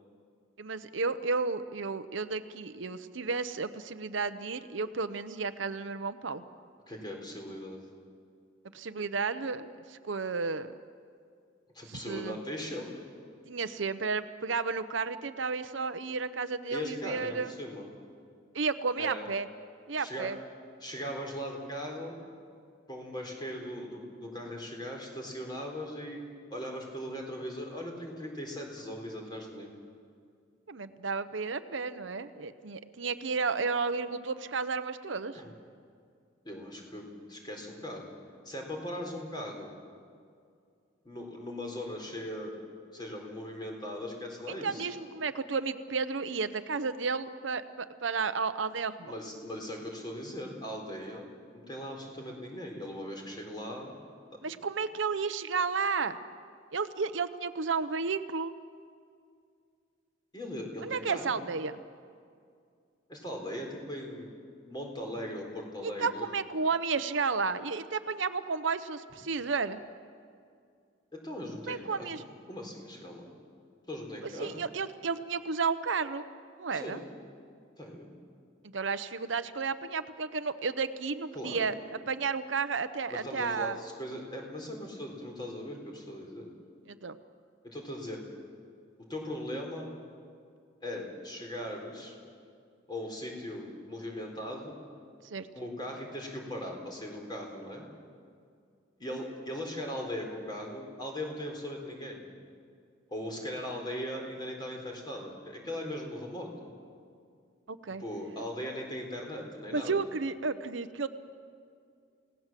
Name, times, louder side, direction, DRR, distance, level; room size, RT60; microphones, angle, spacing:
voice 1, 0.6-6.4 8.7-10.7 11.9-12.4 13.5-17.5 18.5-19.5 19.9-20.4 30.7-35.4 44.5-49.1 54.4-56.2 56.7-58.5 60.8-61.8 66.0-69.8 71.7-72.2 74.4-76.3 76.6-77.0 78.7-81.7 82.1-83.8 86.9-87.2 95.3-95.5 107.7-108.0 109.7-111.1, right 4 dB, 70° right, 11 dB, 0.8 m, -32 dB
voice 2, 6.9-7.8 11.7-13.0 16.7-17.9 19.0-19.3 20.0-20.3 20.8-22.2 22.9-26.2 26.5-29.7 35.3-35.5 36.4-38.0 38.4-39.7 41.0-42.6 42.9-44.9 49.0-51.3 51.5-54.0 60.3-61.4 63.1-64.3 64.6-66.3 71.1-73.3 73.9-74.6 76.7-77.1 77.8-78.1 81.3-81.7 83.1-86.5 87.6-88.2 89.1-89.9 90.8-92.2 92.9-94.8 95.5-97.8 99.0-102.3 103.1-106.7 108.0-110.1, equal, 20° left, 1 dB, 4.1 m, -39 dB
29.0 x 18.0 x 7.5 m, 2.3 s
head